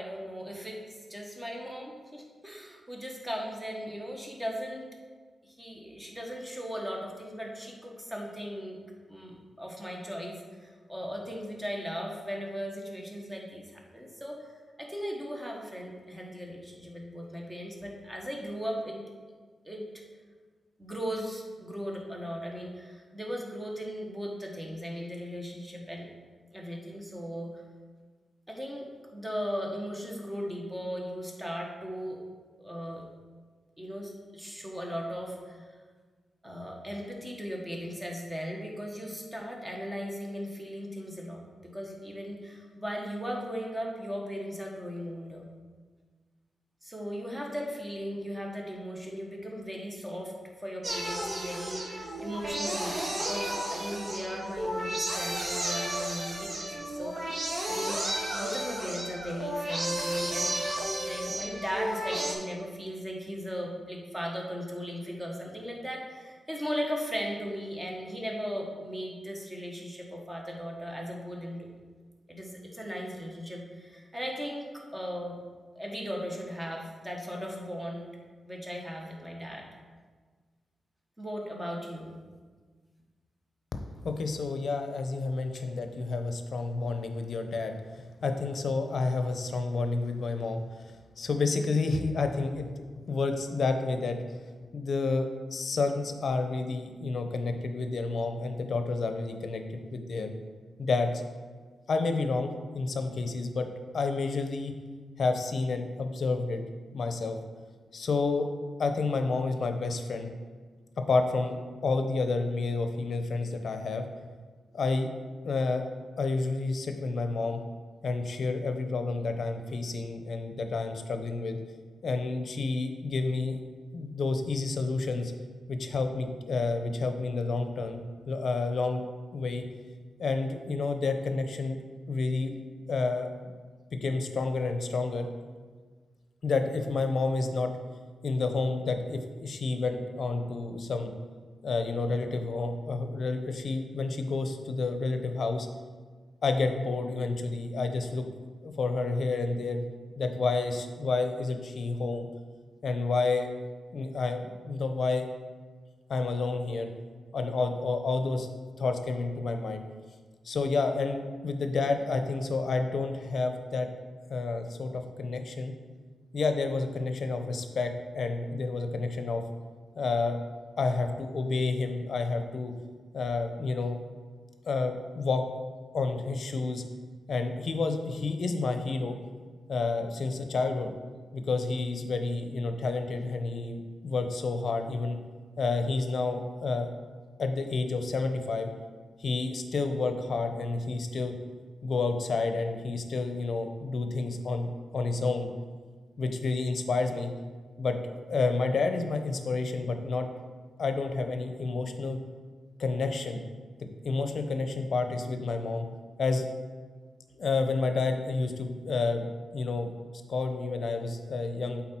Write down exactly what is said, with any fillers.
I don't know if it's just my mom who just comes and you know she doesn't he she doesn't show a lot of things, but she cooks something mm, of my choice, or, or things which I love whenever situations like these happen. So I think I do have a friend healthy relationship with both my parents, but as I grew up, it it grows growed a lot. I mean, there was growth in both the things. I mean, the relationship and everything. So I think the emotions grow deeper. You start to, uh, you know, s- show a lot of uh, empathy to your parents as well, because you start analyzing and feeling things a lot. Because even while you are growing up, your parents are growing older. So you have that feeling, you have that emotion, you become very soft for your parents, very emotional, because I mean they are my only strength and they are my only weaknesses. So I mean both of my parents are very friendly to me, and like my dad especially never feels like he's a like father controlling figure or something like that. He's more like a friend to me, and he never made this relationship of father daughter as a burden to me. It is it's a nice relationship, and I think uh, every daughter should have that sort of bond which I have with my dad. What about you? Okay, so yeah, as you have mentioned that you have a strong bonding with your dad. I think so. I have a strong bonding with my mom. So basically, I think it works that way that the sons are really, you know, connected with their mom, and the daughters are really connected with their dads. I may be wrong in some cases, but I majorly have seen and observed it myself. So I think my mom is my best friend apart from all the other male or female friends that I have. I uh, I usually sit with my mom and share every problem that I'm facing and that I'm struggling with, and she give me those easy solutions which help me uh, which help me in the long term, uh, long way, and you know that connection really uh, became stronger and stronger, that if my mom is not in the home, that if she went on to some uh, you know relative home, uh, rel- she when she goes to the relative house, I get bored eventually. I just look for her here and there, that why is why isn't she home, and why I the why I'm alone here, and all, all, all those thoughts came into my mind. So yeah, and with the dad, I think so. I don't have that uh, sort of connection. Yeah, there was a connection of respect, and there was a connection of uh, I have to obey him. I have to uh, you know uh, walk on his shoes, and he was he is my hero uh, since the childhood, because he is very you know talented, and he works so hard. Even uh, he's now uh, at the age of seventy-five, he still work hard, and he still go outside, and he still you know do things on on his own, which really inspires me. But uh, my dad is my inspiration, but not, I don't have any emotional connection. The emotional connection part is with my mom, as uh, when my dad used to uh, you know scold me when I was uh, young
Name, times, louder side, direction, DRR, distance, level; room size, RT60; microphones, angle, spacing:
voice 1, 0.0-4.9 5.4-8.8 9.1-19.0 19.6-20.0 20.8-26.1 26.5-27.6 28.5-32.2 32.6-33.0 33.8-35.8 36.4-41.4 41.7-45.4 46.8-58.0 58.3-60.5 60.9-71.8 72.3-75.4 75.7-78.0 78.4-79.7 81.2-82.2, equal, 10° right, -1 dB, 1.2 m, -37 dB
sound 1, 50.8-62.3, right 1 dB, 40° right, 1.3 m, -33 dB
voice 2, 84.0-92.6 93.1-94.2 94.7-99.6 99.9-100.3 100.8-101.1 101.9-103.7 103.9-104.7 105.2-106.6 106.9-107.4 107.9-108.5 108.8-110.3 111.1-111.6 111.8-114.0 114.7-115.1 115.4-115.9 116.2-117.6 118.0-121.6 122.0-123.6 123.9-125.3 125.7-128.0 128.3-129.0 129.3-129.6 130.2-131.8 132.1-132.5 132.9-133.3 134.0-135.3 136.4-137.7 138.2-141.1 141.6-145.7 146.4-148.2 148.6-149.8 150.2-152.3 152.8-153.5 153.9-155.3 156.1-156.9 157.3-158.5 158.8-159.8 160.4-163.9 164.3-165.7 166.3-169.4 170.0-170.4 170.8-172.7 173.1-174.0 174.6-175.4 175.9-176.8 177.3-179.2 179.7-180.9 181.3-185.2 185.6-186.9 187.4-188.7 189.2-191.4 191.8-195.5 196.2-197.3 197.8-198.0 198.3-200.3 200.8-202.2 202.8-203.4 204.0-205.9 206.2-206.4 207.4-209.2 209.5-209.9 210.3-211.8, left 3 dB, 60° left, 6 dB, 0.7 m, -30 dB
8.4 x 3.9 x 4.4 m, 1.5 s
wide cardioid pair, 110°, 0 cm